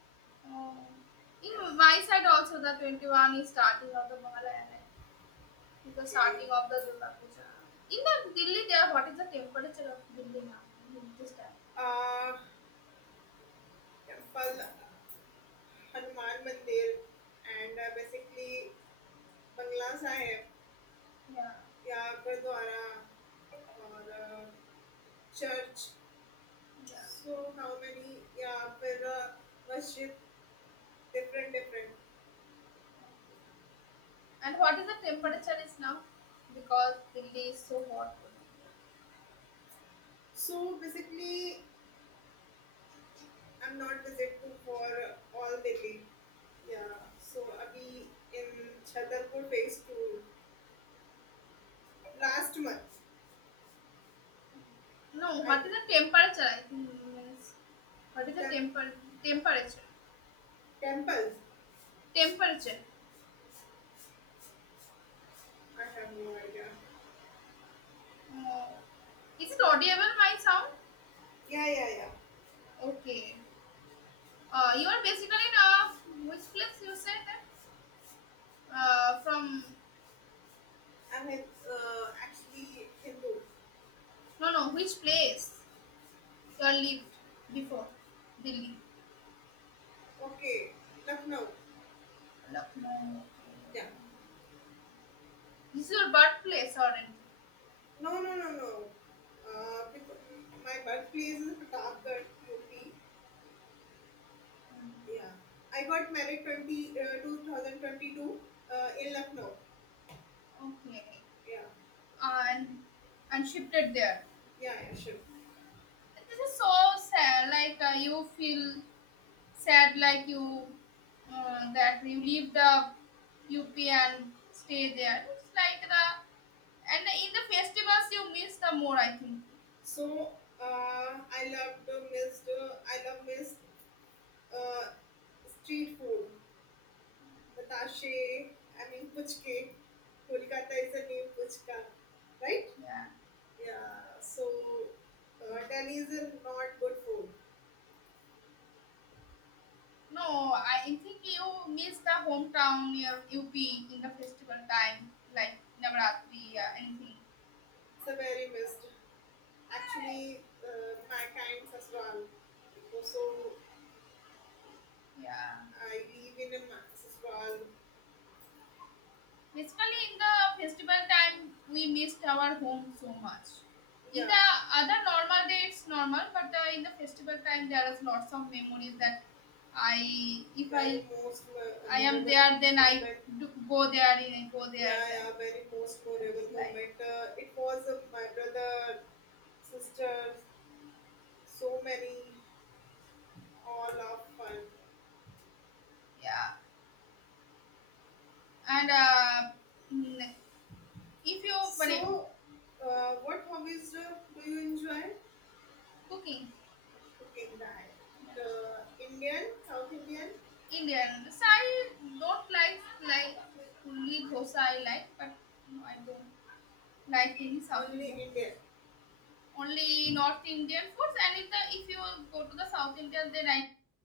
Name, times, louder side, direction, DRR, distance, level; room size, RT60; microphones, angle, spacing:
voice 1, 0.5-0.8 1.4-4.0 4.3-4.6 6.0-7.1 7.9-10.5 10.9-11.0 21.4-21.5 34.4-36.0 36.7-36.9 37.3-38.1 55.1-57.3 58.2-58.9 59.2-59.6 62.1-62.8 68.3-68.7 69.6-70.7 72.8-73.3 74.5-75.9 76.2-77.4 78.7-79.7 84.4-85.3 86.6-87.0 87.5-87.9 88.4-88.7 92.5-93.2 95.7-97.1 110.6-111.0 112.2-112.8 113.3-114.2 116.3-118.8 119.7-120.7 121.3-122.8 123.5-124.2 124.7-125.2 125.6-126.1 126.9-129.4 142.9-143.0 150.1-154.9 155.3-155.5 155.8-156.9 159.8-160.1 165.2-165.6 169.6-171.4 171.7-173.4 174.1-179.1 179.7-181.0 181.9-183.0 183.3-185.2 186.5-186.7 196.2-196.5 198.7-199.4 199.9-200.3 201.3-202.0 206.1-206.4 210.7-213.3 213.9-215.3 215.8-216.2 217.1-218.2 219.6-223.6, left 8 dB, 80° left, 7 dB, 0.5 m, -30 dB
voice 2, 6.1-6.4 11.8-12.4 14.1-14.9 15.9-17.0 17.4-18.7 19.6-20.4 21.8-23.0 23.7-24.5 25.3-25.9 26.9-29.3 29.7-30.1 31.1-31.9 40.4-41.6 43.6-46.0 46.6-47.1 47.3-48.0 48.3-50.2 52.1-52.8 55.4-55.6 58.4-58.6 60.8-61.3 65.8-66.7 71.5-72.1 81.1-82.3 82.5-83.4 85.1-85.2 90.2-90.7 91.1-91.5 93.7-93.9 98.0-98.9 99.4-102.9 105.1-105.3 105.7-108.4 108.7-109.5 111.5-111.7 114.6-115.2 129.8-130.3 130.6-133.5 134.5-134.9 135.6-136.3 137.6-138.5 138.7-139.7 140.3-141.9 142.4-142.7 143.6-144.9 145.4-147.3 158.1-158.7 159.7-162.2 162.9-163.5 165.7-166.8 167.2-167.7 174.1-174.4 180.7-182.4 182.8-183.2 184.8-189.0 189.9-190.3 191.6-192.3 193.6-194.6 201.9-202.2 202.8-205.1 207.3-207.9 208.4-210.3 217.7-218.5, left 2 dB, 20° left, -1 dB, 1.4 m, -39 dB
3.2 x 2.7 x 2.6 m, 0.35 s
cardioid pair, 100°, 33 cm